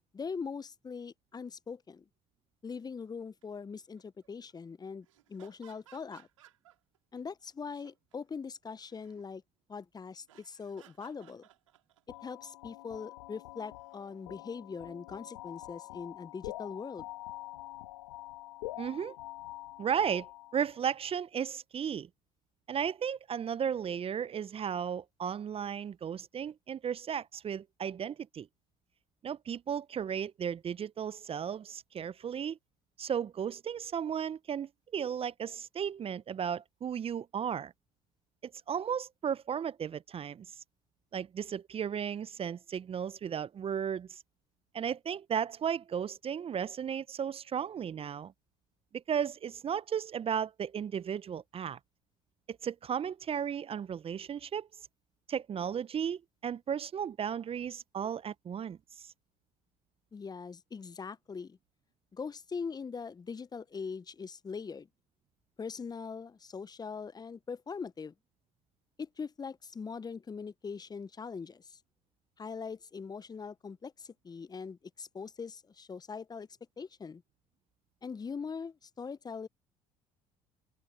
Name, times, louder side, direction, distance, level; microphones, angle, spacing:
voice 1, 0.1-2.0 2.6-6.3 7.1-9.4 9.7-11.4 12.2-17.1 60.1-61.6 62.1-64.9 65.6-68.1 69.0-71.8 72.4-76.5 76.8-77.2 78.0-79.5, left 5 dB, 25° left, 0.7 m, -41 dB
sound 1, 2.8-3.0 3.4-3.6 4.0-4.5 4.8-7.0 7.4-8.1 8.6-9.2 10.2-12.2 13.6-14.2, right 12 dB, 85° right, 4.2 m, -61 dB
sound 2, 12.1-20.8, left 18 dB, 80° left, 1.6 m, -46 dB
voice 2, 18.8-19.2 19.8-22.1 22.7-28.5 29.2-32.6 33.0-37.7 38.4-40.5 41.1-44.2 44.7-48.3 48.9-51.8 52.5-54.7 55.3-59.1, right 8 dB, 35° right, 0.7 m, -35 dB
hypercardioid pair, 60°, 16 cm